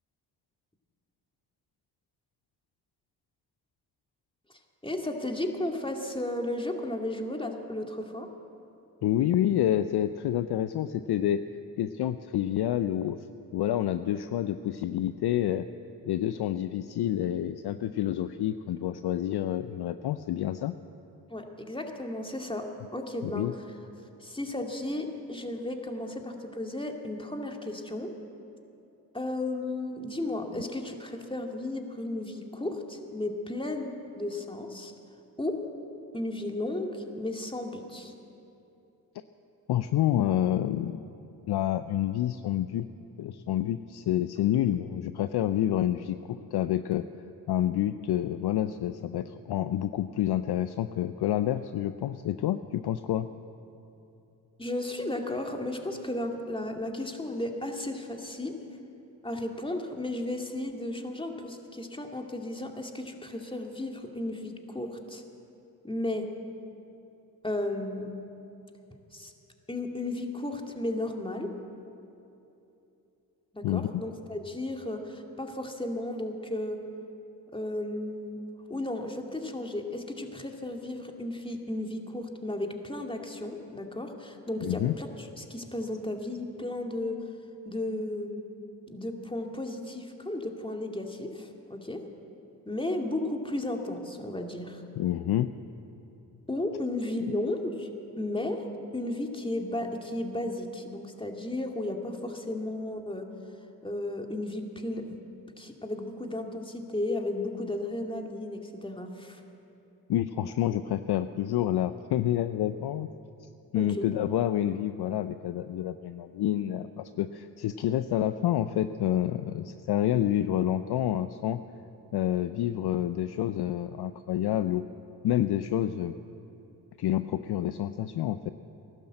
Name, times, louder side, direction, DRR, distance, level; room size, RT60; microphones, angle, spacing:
voice 1, 4.8-8.3 21.3-22.7 22.9-23.5 24.2-28.1 29.1-34.9 35.4-35.7 36.1-38.1 54.6-58.6 59.2-65.2 65.8-66.3 67.4-68.1 69.1-69.3 69.7-71.5 73.5-76.8 77.5-78.4 78.7-87.2 87.7-88.4 88.9-92.0 92.7-94.8 96.5-97.9 98.2-98.7 98.9-103.3 103.8-105.2 105.6-109.4 113.7-114.1, left 1 dB, 10° left, 3 dB, 2.3 m, -34 dB
voice 2, 9.0-11.4 11.8-13.2 13.5-15.6 16.1-20.7 23.2-23.5 39.7-41.0 41.5-42.9 43.2-47.0 47.5-53.3 73.6-73.9 84.6-85.0 95.0-95.5 110.1-113.1 113.4-121.6 122.1-124.8 125.2-126.2 127.0-128.5, left 12 dB, 55° left, 12 dB, 0.6 m, -28 dB
15.5 x 12.0 x 7.7 m, 2.9 s
hypercardioid pair, 40°, 49 cm